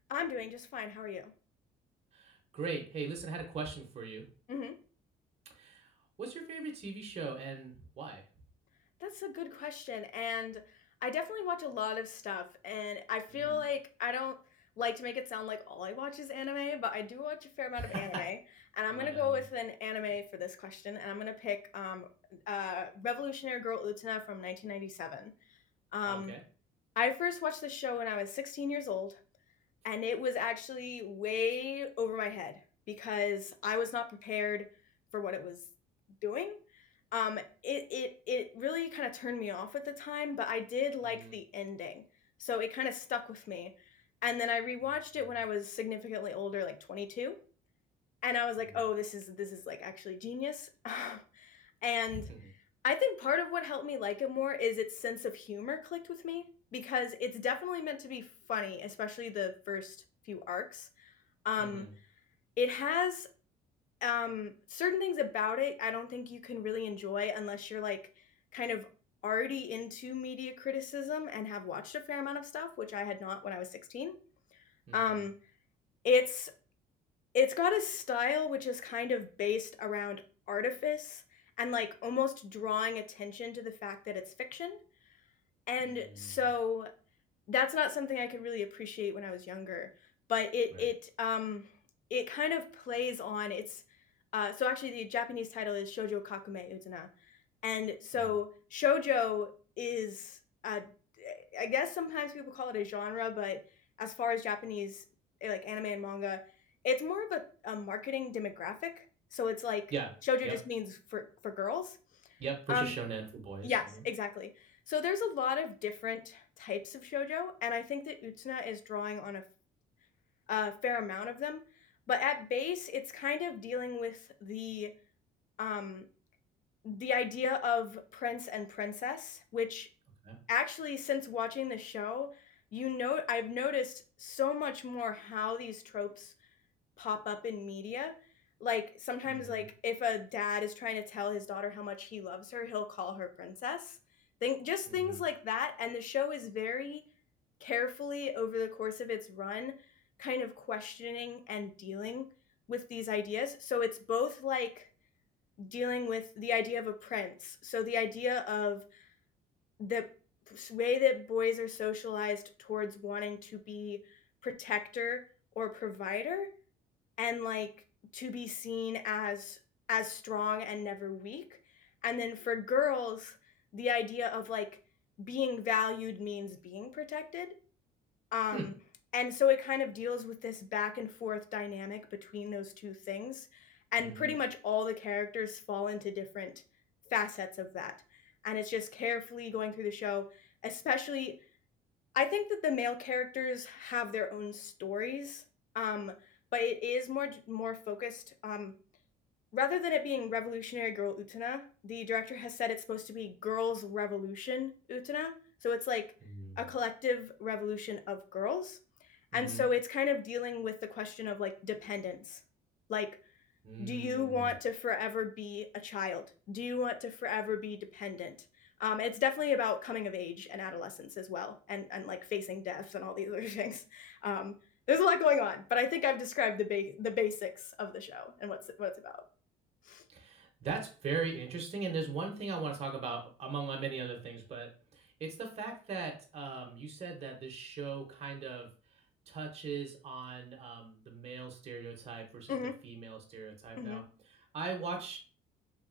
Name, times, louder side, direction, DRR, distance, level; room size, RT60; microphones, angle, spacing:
voice 1, 0.1-1.3 4.5-4.7 9.0-10.6 11.0-14.4 14.8-18.4 18.8-22.1 22.5-25.3 25.9-26.4 27.0-29.2 29.8-32.5 32.9-34.6 35.1-35.6 36.2-36.6 37.1-42.0 42.4-43.7 44.2-47.4 48.2-52.3 52.8-56.4 56.7-60.0 60.3-61.1 61.4-61.9 62.6-63.3 64.0-68.0 68.5-68.9 69.2-74.2 74.9-75.3 76.0-76.5 77.3-80.2 80.5-81.2 81.6-84.2 84.5-84.8 85.7-86.9 87.5-89.9 90.3-91.7 92.1-93.8 94.3-97.1 97.6-99.5 99.8-100.4 100.6-100.9 101.2-103.6 104.0-105.0 105.4-106.4 106.8-109.0 109.3-109.8 110.2-112.0 112.7-112.9 113.6-114.5 114.9-119.4 120.5-121.6 122.1-124.9 125.6-126.1 126.8-129.9 130.5-132.3 132.7-136.3 137.0-138.1 138.6-144.0 144.4-147.0 147.6-149.7 150.2-152.2 152.7-154.9 155.6-159.0 159.8-160.0 160.5-165.2 165.6-166.5 167.2-167.7 168.1-169.6 169.9-171.4 172.0-173.4 173.7-174.7 175.2-177.5 178.3-178.7 179.1-183.7 183.9-186.5 187.1-187.9 188.4-190.2 190.6-191.3 192.1-195.4 195.7-196.1 196.5-198.7 199.5-205.3 205.6-206.0 206.6-208.8 209.3-212.4 212.9-213.1 213.8-218.4 218.8-224.5 224.9-229.1 229.9-230.0 242.5-242.7 243.8-244.0, left 7 dB, 50° left, 9 dB, 0.4 m, -34 dB
voice 2, 2.1-4.2 5.5-5.9 6.2-8.2 13.4-13.6 17.8-18.2 18.9-19.4 26.0-26.4 41.0-41.3 52.1-52.4 61.6-61.9 74.9-75.2 85.8-86.3 90.7-90.9 109.9-110.1 110.4-110.5 112.4-114.0 130.2-130.4 139.3-139.7 144.9-145.2 178.5-178.7 184.0-184.3 206.2-206.6 209.3-209.6 213.6-214.5 230.1-238.7 239.3-242.6 242.8-245.2, right 4 dB, 40° right, 2 dB, 0.6 m, -40 dB
2.8 x 2.6 x 2.5 m, 0.37 s
cardioid pair, 110°, 17 cm